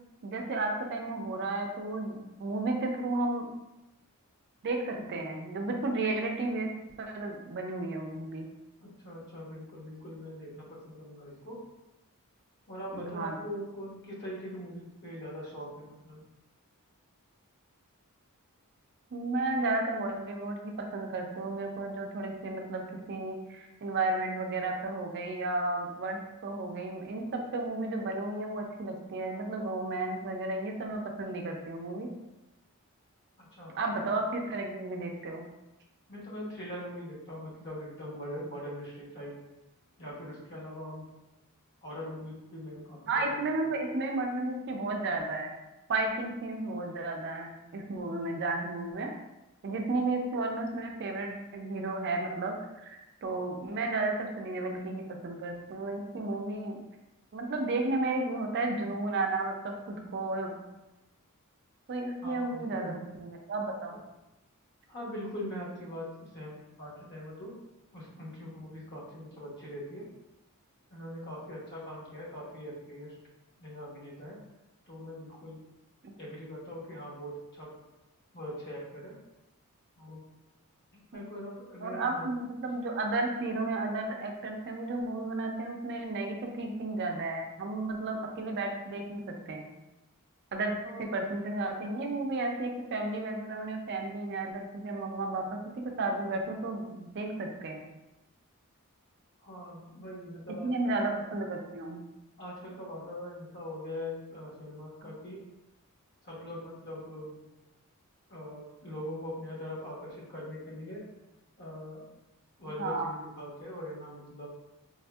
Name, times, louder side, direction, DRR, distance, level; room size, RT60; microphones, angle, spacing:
voice 1, 0.2-3.5 4.6-6.7 7.0-8.5 12.9-13.4 19.1-32.1 33.7-35.4 43.1-45.5 45.9-49.1 49.6-56.8 57.3-60.5 61.9-64.0 76.0-76.1 81.1-81.2 81.8-89.7 90.5-97.8 100.6-102.0 112.8-113.1, right 2 dB, 50° right, 2 dB, 0.4 m, -33 dB
voice 2, 8.8-11.6 12.7-16.2 33.4-33.7 36.1-39.3 40.0-41.1 41.8-43.5 62.2-63.0 64.9-67.6 67.9-70.1 70.9-73.2 73.6-74.4 74.9-75.6 76.2-77.7 78.3-79.2 80.0-80.2 81.1-82.4 90.8-91.3 99.4-101.2 102.4-105.4 106.2-107.3 108.3-111.0 111.6-112.0 112.6-114.5, left 1 dB, 50° left, -5 dB, 0.9 m, -42 dB
3.4 x 2.5 x 2.3 m, 0.95 s
head